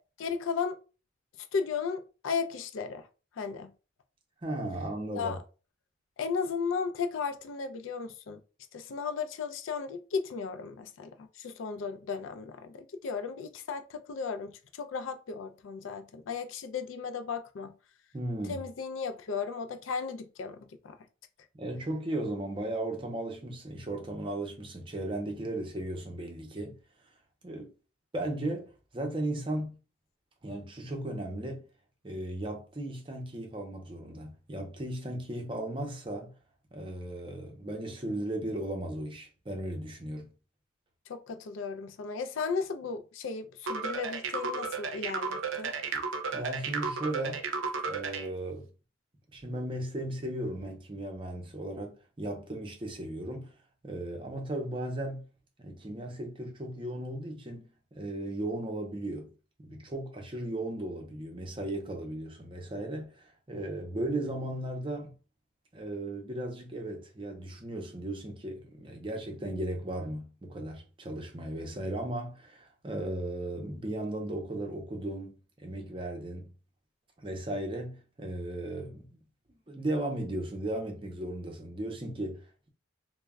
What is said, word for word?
Geri kalan stüdyonun ayak işleri hani. He, anladım. Ya en azından tek artım ne biliyor musun? İşte sınavları çalışacağım deyip gitmiyorum mesela şu son dönemlerde. Gidiyorum bir iki saat takılıyorum çünkü çok rahat bir ortam zaten. Ayak işi dediğime de bakma. Hmm. Temizliğini yapıyorum. O da kendi dükkanım gibi artık. E, çok iyi o zaman. Bayağı ortama alışmışsın, iş ortamına alışmışsın. Çevrendekileri de seviyorsun belli ki. E, Bence zaten insan, yani şu çok önemli. E, yaptığı işten keyif almak zorunda. Yaptığı işten keyif almazsa e, bence sürdürülebilir olamaz o iş. Ben öyle düşünüyorum. Çok katılıyorum sana. Ya sen nasıl bu şeyi sürdürülebilirliğini nasıl ilerlettin? Yani şimdi şöyle, e, şimdi ben mesleğimi seviyorum. Ben kimya mühendisi olarak yaptığım işte seviyorum. E, ama tabii bazen yani kimya sektörü çok yoğun olduğu için e, yoğun olabiliyor. Çok aşırı yoğun da olabiliyor. Mesaiye kalabiliyorsun vesaire. E, böyle zamanlarda e, birazcık evet ya düşünüyorsun, diyorsun ki ya gerçekten gerek var mı bu kadar çalışmaya vesaire, ama e, bir yandan da o kadar okudun, emek verdin vesaire. Ee, devam ediyorsun, devam etmek zorundasın. Diyorsun ki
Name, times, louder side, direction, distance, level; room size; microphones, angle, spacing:
voice 1, 0.2-0.8 1.5-3.1 3.3-3.7 5.1-5.4 6.2-8.4 8.7-17.8 18.5-21.0 41.1-45.7, left 5 dB, 80° left, 0.4 m, -35 dB
voice 2, 4.4-5.4 18.1-18.6 21.5-26.8 27.4-27.7 28.1-29.7 30.4-31.7 32.0-36.3 36.7-40.3 46.3-47.4 47.9-48.7 49.3-53.5 53.8-55.3 55.6-59.3 59.6-65.1 65.7-76.5 77.2-79.2 79.7-82.7, right 1 dB, 25° right, 0.5 m, -36 dB
sound 1, 43.7-48.3, right 4 dB, 80° right, 0.5 m, -33 dB
2.2 x 2.0 x 3.4 m
head